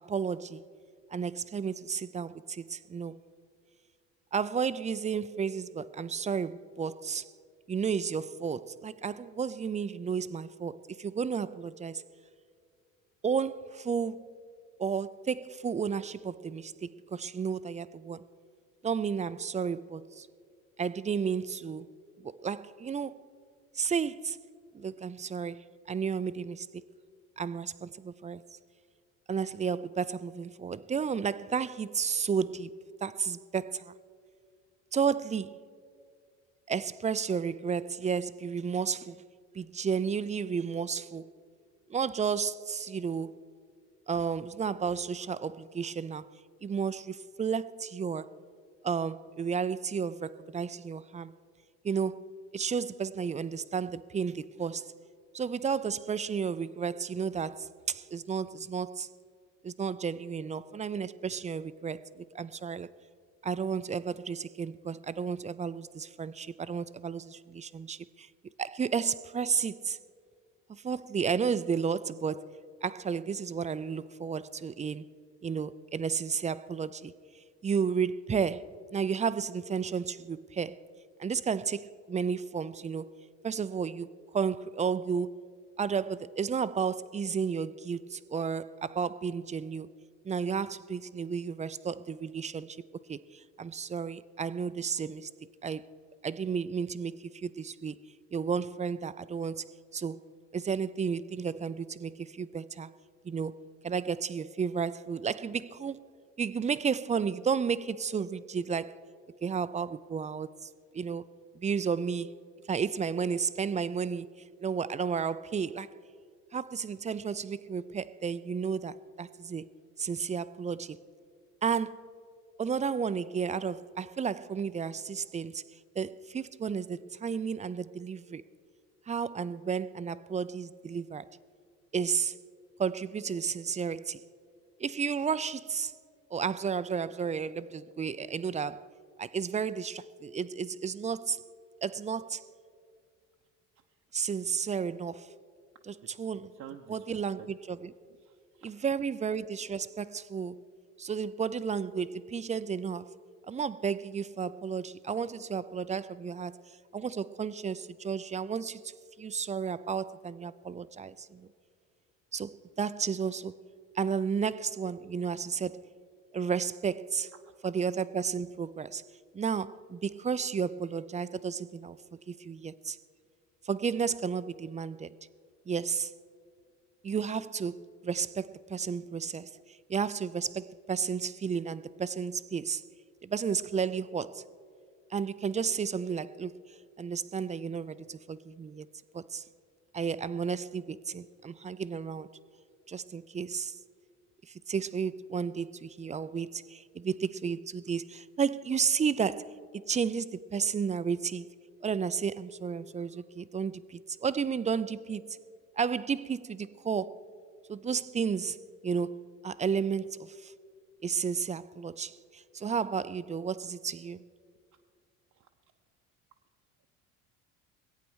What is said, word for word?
apology and expect me to sit down with it. No. Avoid using phrases, but I'm sorry, but you know it's your fault. Like, I don't, what do you mean you know it's my fault? If you're going to apologize, own full or take full ownership of the mistake because you know that you're the one. Don't mean I'm sorry, but I didn't mean to. But like, you know, say it. Look, I'm sorry. I knew I made a mistake. I'm responsible for it. Honestly, I'll be better moving forward. Damn, like that hits so deep. That's better. Thirdly, express your regrets. Yes, be remorseful. Be genuinely remorseful. Not just, you know, um, it's not about social obligation now. It must reflect your um reality of recognizing your harm. You know, it shows the person that you understand the pain they caused. So without expressing your regrets, you know that it's not it's not it's not genuine enough. When I mean expressing your regrets, like I'm sorry, like I don't want to ever do this again because I don't want to ever lose this friendship. I don't want to ever lose this relationship. You, like you express it. Fourthly, I know it's a lot, but actually, this is what I look forward to in you know in a sincere apology. You repair. Now you have this intention to repair, and this can take many forms. You know, first of all, you concrete or you. How do I put it? It's not about easing your guilt or about being genuine. Now you have to do it in a way you restore the relationship. Okay, I'm sorry. I know this is a mistake. I I didn't mean, mean to make you feel this way. You're one friend that I don't want. So, is there anything you think I can do to make you feel better? You know, can I get you your favorite food? Like you become, you, you make it funny. You don't make it so rigid. Like, okay, how about we go out? You know, bills on me. You can eat my money, spend my money. No, what I don't worry, I'll pay. Like, have this intention to make you repair. Then you know that that is a sincere apology. And another one again, out of I feel like for me there are assistants. The fifth one is the timing and the delivery. How and when an apology is delivered is contribute to the sincerity. If you rush it, oh I'm sorry, I'm sorry, I'm sorry, let me just go. I know that like it's very distracting. It's it's it's not it's not sincere enough. The tone, It sounds body language disrespectful. of it, it's very, very disrespectful. So the body language, the patience enough. I'm not begging you for apology. I want you to apologize from your heart. I want your conscience to judge you. I want you to feel sorry about it and you apologize, you know. So that is also and the next one, you know, as you said, respect for the other person's progress. Now, because you apologize, that doesn't mean I'll forgive you yet. Forgiveness cannot be demanded. Yes, you have to respect the person's process. You have to respect the person's feeling and the person's pace. The person is clearly hot. And you can just say something like, look, I understand that you're not ready to forgive me yet, but I am honestly waiting. I'm hanging around just in case. If it takes for you one day to heal, I'll wait. If it takes for you two days, like you see that it changes the person narrative. Other than I say, I'm sorry, I'm sorry, it's okay, don't deep it. What do you mean, don't deep it? I will deep it to the core. So those things, you know, are elements of a sincere apology. So how about you, though? What is it to you?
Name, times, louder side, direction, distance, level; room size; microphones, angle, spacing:
voice 1, 0.0-0.6 1.1-3.2 4.3-7.3 7.7-12.0 13.2-14.3 14.8-18.3 18.8-20.3 20.8-21.9 22.2-23.2 23.8-24.4 24.7-26.7 27.4-28.4 29.3-32.7 33.0-33.9 34.9-35.6 36.7-39.2 39.5-41.3 41.9-43.4 44.1-46.3 46.6-48.3 48.8-51.3 51.8-54.9 55.3-59.1 59.6-62.9 63.4-68.3 68.6-70.0 70.7-72.5 72.8-75.1 75.4-77.1 77.6-80.8 81.2-83.1 83.4-85.4 85.8-89.9 90.2-92.8 93.1-95.3 95.6-95.9 96.2-98.0 98.3-100.2 100.5-102.9 103.2-106.1 106.4-109.0 109.4-111.3 111.5-112.3 112.7-114.3 114.6-115.9 116.5-119.7 120.0-121.0 121.6-122.0 122.6-125.6 125.9-128.4 129.1-131.3 131.9-132.3 132.8-134.2 134.8-135.9 136.3-138.9 139.2-141.4 141.8-142.4 144.1-145.3 145.8-146.6 146.9-147.9 148.6-150.6 151.0-153.1 153.5-156.6 156.9-158.9 159.2-161.5 162.3-163.6 163.9-165.9 166.3-167.3 167.6-169.0 169.3-172.0 172.3-173.0 173.6-175.1 175.7-176.1 177.0-182.8 183.2-184.4 185.1-186.6 187.0-188.9 189.1-189.4 189.9-192.3 192.9-193.8 194.5-201.5 201.8-205.4 205.8-207.2 207.7-210.5 211.0-214.2, right 6 dB, 20° right, 0.5 m, -32 dB
voice 2, 146.5-147.5 148.2-148.7 215.4-215.5, right 10 dB, 55° right, 0.9 m, -49 dB
22.0 x 8.5 x 6.3 m
supercardioid pair, 85°, 34 cm